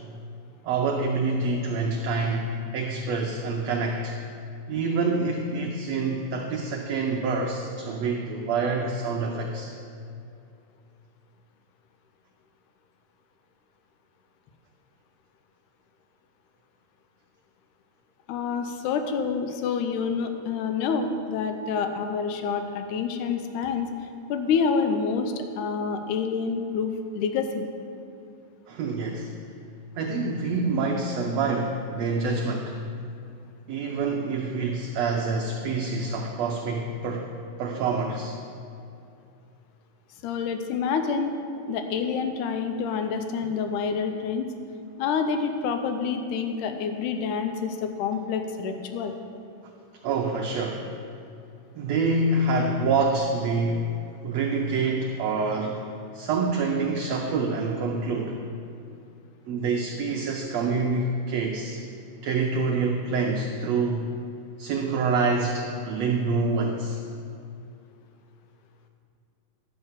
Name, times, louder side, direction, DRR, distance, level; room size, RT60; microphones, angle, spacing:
voice 1, 0.6-4.1 4.7-9.7 28.7-29.3 29.9-32.8 33.7-37.3 37.6-38.4 50.0-50.9 51.7-54.0 54.2-55.8 56.1-58.4 59.4-61.8 62.2-64.1 64.6-67.0, right 3 dB, 85° right, 1 dB, 1.4 m, -26 dB
voice 2, 18.3-23.9 24.3-27.6 40.2-41.4 41.7-44.5 45.0-49.1, left 5 dB, 75° left, 7 dB, 2.1 m, -27 dB
11.5 x 5.7 x 7.2 m, 2.6 s
omnidirectional pair, 3.9 m